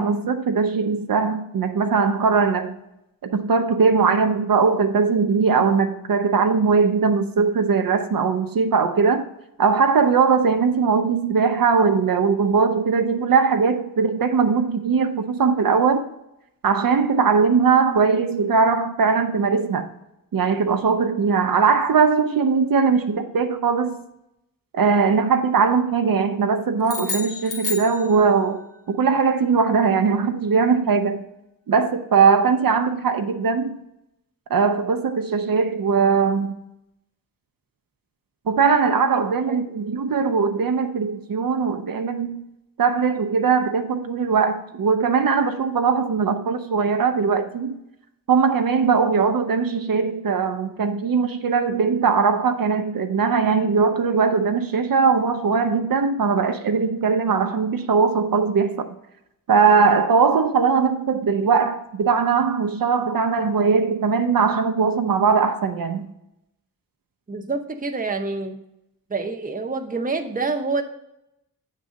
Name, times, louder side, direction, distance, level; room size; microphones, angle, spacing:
voice 1, 0.0-2.7 3.2-9.3 9.6-16.1 16.6-19.9 20.3-24.0 24.7-28.6 28.9-31.2 31.7-33.8 34.5-36.5 38.5-42.4 42.8-47.8 48.3-58.9 59.5-66.1, right 5 dB, 70° right, 0.6 m, -20 dB
sound 1, 26.8-28.6, left 3 dB, 55° left, 1.6 m, -31 dB
voice 2, 39.4-39.7 67.3-68.6 69.1-70.8, right 3 dB, 25° right, 0.8 m, -27 dB
8.2 x 3.8 x 5.1 m
wide cardioid pair, 85°, 36 cm